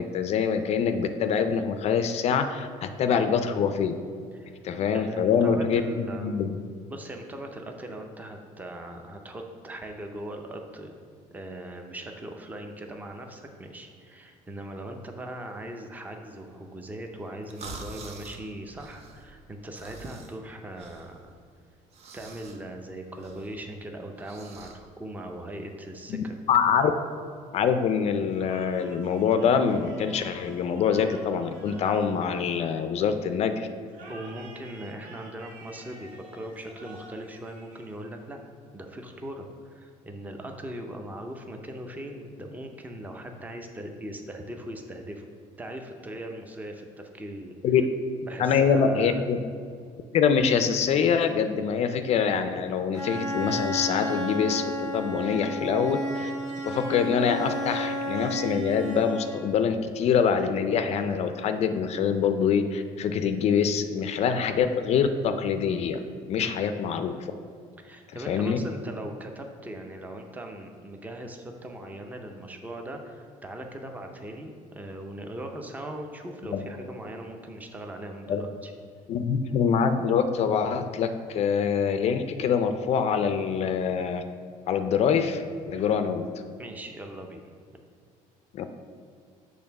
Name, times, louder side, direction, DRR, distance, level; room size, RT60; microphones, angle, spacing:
voice 1, 0.0-3.9 4.6-6.5 26.1-26.9 27.5-33.7 47.6-47.8 48.4-49.4 50.1-56.3 56.6-66.0 66.3-67.1 68.3-68.6 76.5-76.6 78.3-78.4 79.1-84.2 84.7-86.3 88.5-88.7, left 6 dB, 50° left, 9 dB, 0.4 m, -25 dB
voice 2, 4.9-6.3 6.9-11.0 11.3-21.2 22.1-26.4 34.1-38.4 38.7-45.2 45.6-47.5 48.2-49.3 66.4-66.8 67.8-78.7 86.6-87.4, right 1 dB, 10° right, 3 dB, 0.6 m, -39 dB
sound 1, 9.7-24.8, right 3 dB, 50° right, 0.7 m, -48 dB
sound 2, 28.3-33.2 33.9-38.3, right 2 dB, 65° right, 1.3 m, -49 dB
Bowed string instrument, 52.9-59.6, equal, 30° right, 1.5 m, -32 dB
6.4 x 3.4 x 5.7 m, 2.2 s
cardioid pair, 120°, 14 cm